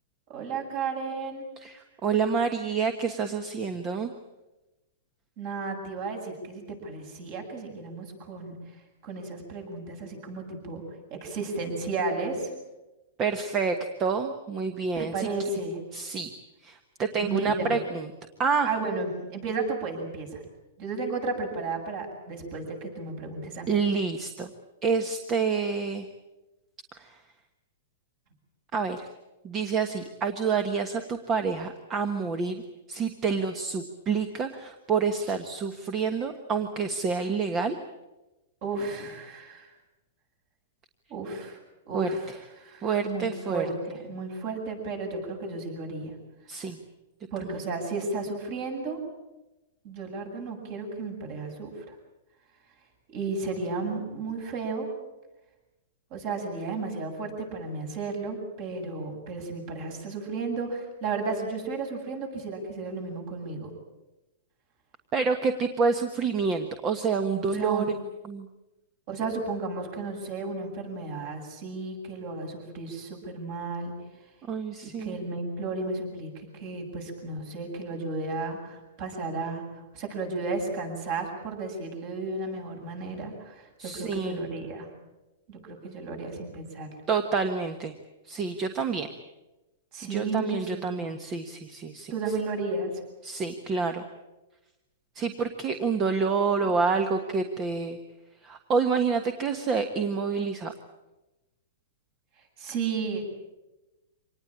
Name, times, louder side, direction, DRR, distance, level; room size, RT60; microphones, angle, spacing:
voice 1, 0.3-1.5 5.4-12.5 15.0-15.8 17.2-17.8 18.6-20.4 20.8-23.8 35.2-35.3 38.6-39.7 41.1-41.6 41.8-46.1 47.3-49.0 49.8-51.9 53.1-54.9 56.1-63.7 67.4-67.9 69.1-73.9 74.8-79.6 79.9-84.9 85.5-86.9 89.9-90.8 92.1-93.0 96.6-96.7 102.4-103.3, right 3 dB, 40° right, 3 dB, 8.0 m, -33 dB
voice 2, 1.6-4.1 13.2-15.3 15.9-16.3 16.6-18.0 18.4-18.7 23.7-24.5 24.8-26.1 26.9-27.2 28.7-29.1 29.4-32.6 32.9-37.8 41.9-42.1 42.8-43.6 46.5-46.8 65.1-67.8 68.3-68.5 74.5-75.2 83.8-84.4 87.1-87.9 88.3-89.1 90.1-92.1 93.2-94.0 95.1-98.0 98.4-100.7, right 5 dB, 20° right, 8 dB, 1.4 m, -28 dB
26.0 x 19.5 x 8.9 m, 1.0 s
supercardioid pair, 160°, 0 cm